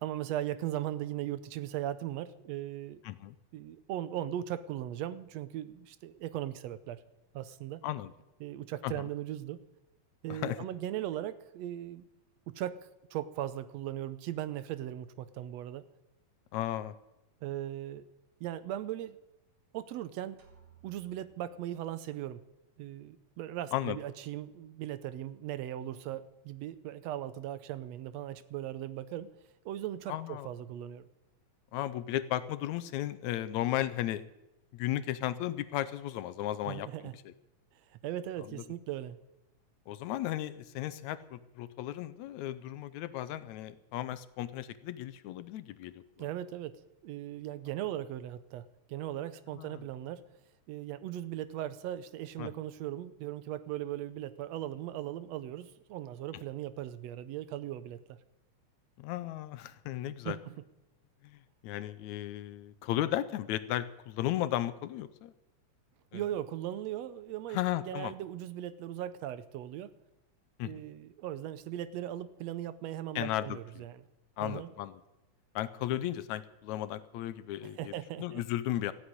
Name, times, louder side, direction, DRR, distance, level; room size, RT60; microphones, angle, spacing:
voice 1, 0.0-3.0 3.5-7.0 7.3-7.8 8.4-9.6 10.2-12.1 12.5-12.8 13.1-15.9 17.4-18.1 18.4-19.2 19.7-20.4 20.8-22.4 22.8-29.3 29.6-31.1 36.6-37.1 37.9-39.2 46.2-50.2 50.7-58.2 60.2-60.4 66.1-69.9 70.6-74.0 74.4-74.7 77.6-78.4, right 12 dB, 75° right, 15 dB, 1.7 m, -38 dB
voice 2, 3.0-3.4 7.8-8.1 8.8-9.1 10.3-10.6 16.5-17.0 23.7-24.0 30.1-30.5 31.7-34.2 34.7-37.3 38.5-38.6 39.9-46.3 49.5-49.9 52.4-52.5 59.0-60.4 61.2-65.3 66.1-66.2 67.5-68.1 70.6-70.8 73.2-73.9 74.4-75.0 75.6-78.9, left 13 dB, 75° left, 14 dB, 2.0 m, -35 dB
sound 1, 20.4-22.2, right 8 dB, 40° right, 2.2 m, -62 dB
14.5 x 9.0 x 9.6 m, 0.94 s
omnidirectional pair, 3.4 m